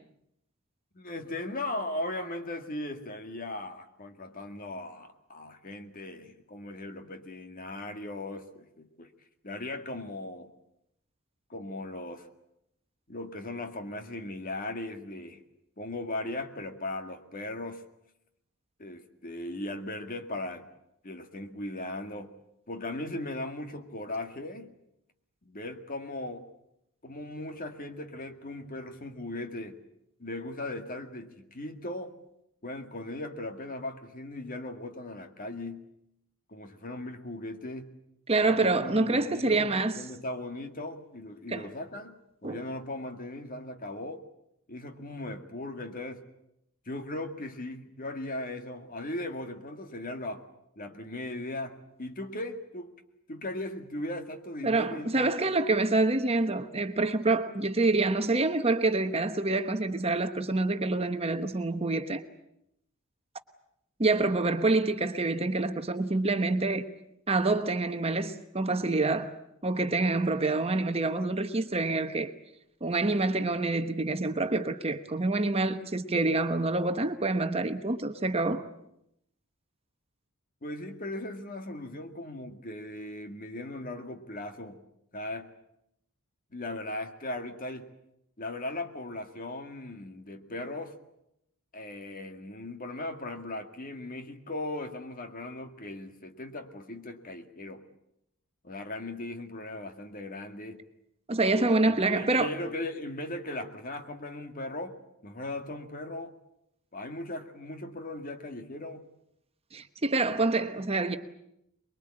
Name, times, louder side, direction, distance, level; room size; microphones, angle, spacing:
voice 1, 0.9-9.1 9.4-10.5 11.5-12.3 13.1-15.4 15.8-17.9 18.8-20.7 21.0-22.3 22.7-24.7 25.4-26.5 27.0-29.8 30.2-32.2 32.6-35.9 36.5-37.9 38.4-44.2 44.7-46.3 46.9-50.4 50.8-52.9 53.3-55.2 80.6-84.8 85.1-85.5 86.5-87.9 88.4-91.0 91.7-97.8 98.6-100.8 101.3-105.0 105.2-106.3 106.9-109.0, left 1 dB, 40° left, 2.0 m, -38 dB
voice 2, 38.3-40.0 41.5-41.7 42.4-42.6 54.6-62.2 64.0-66.8 67.3-69.4 69.6-72.3 72.8-78.7 101.3-102.5 109.7-111.2, right 2 dB, 25° right, 1.1 m, -27 dB
24.0 x 22.5 x 8.8 m
head